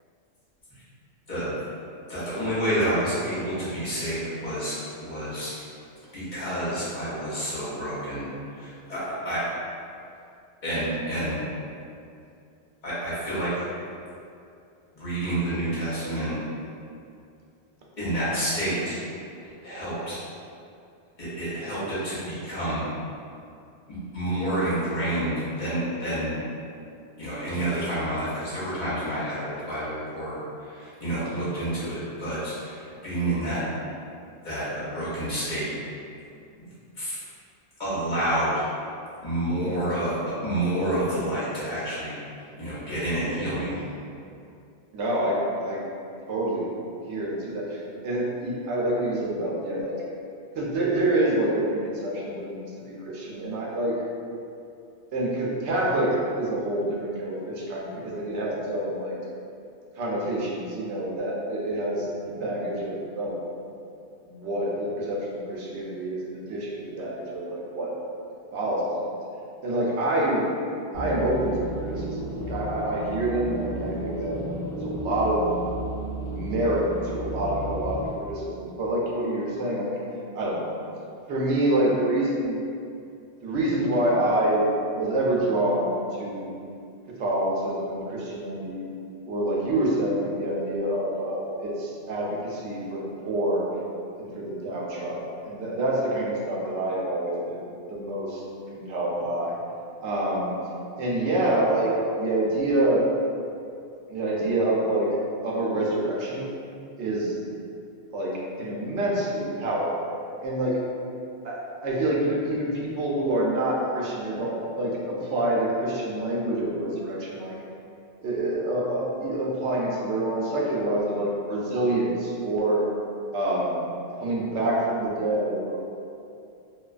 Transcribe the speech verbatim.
The that the only way that I was able to be saved was was because I was so broken. I I and and I I feel like reading the New Testament in that state helped it it helped it to become m more ingrained than than, you know, any other time in my life, 'cause there were times when I had read the Bible or, you know, looked into it, but being in that that, uh, broken state f allowed more of uh, more of the light to actually, you know, get in and heal me. No, I I totally hear and see that, and y I like what you said about, yeah, like 'cause there there is, like, a preconception of what it means to be a Christian, and I, like and 'cause Catholic is a whole different kettle of fish kinda because, like, it has its own, like, connotations, you know, that it it has the baggage of of what the perception of Christianity is in addition to the baggage of, like, what Catholicism is, and, like, I I am open to the criticisms, like, I I I hear them, and I I think that there's a lot of merit to a lot of a lot of the criticisms, but like what you're saying, like, I don't know. For me, like, the reason the reasons why I was ever drawn to Catholicism and Christianity were like you were saying, like, the idea of of its advocacy for the poor and for the downtrodden, and that that's the kind of stuff that I have always been the most compelled by, um, and yeah, like, the idea the idea of, like of a resurrection is, like, immensely powerful, and, like, I I feel like even even people who are not Christian or don't, like, apply the Christian language of a resurrection, like, eh eh, uh uh, e applying it to their own secular lives of, like, resilience or, um, coming back from the dead or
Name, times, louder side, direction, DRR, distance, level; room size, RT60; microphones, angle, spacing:
voice 1, 2.1-5.5 6.1-8.3 8.6-9.4 10.6-11.4 12.8-13.5 14.9-16.3 18.0-19.0 19.6-20.2 21.2-22.8 23.9-26.3 27.2-33.6 34.4-35.7 37.0-37.2 37.8-38.6 39.2-42.1 42.5-43.8, right 1 dB, 45° left, -11 dB, 0.9 m, -29 dB
voice 2, 39.6-40.0 44.9-45.8 46.3-46.7 47.1-49.9 50.6-54.0 55.1-59.2 59.9-63.4 64.3-67.9 68.5-69.0 69.6-70.5 70.9-74.4 74.7-75.5 76.3-79.9 80.3-80.7 81.3-82.6 83.4-86.5 87.2-88.8 89.3-93.7 94.2-97.6 97.9-98.4 98.7-99.6 100.0-100.6 101.0-103.1 104.1-105.1 105.4-106.5 107.0-107.4 108.1-110.8 111.4-117.5 118.2-122.9 123.3-123.9 124.2-125.9, right 1 dB, 85° right, -4 dB, 0.9 m, -27 dB
sound 1, 70.9-78.1, right 1 dB, 40° right, 0.9 m, -33 dB
2.4 x 2.3 x 2.3 m, 2.5 s
omnidirectional pair, 1.1 m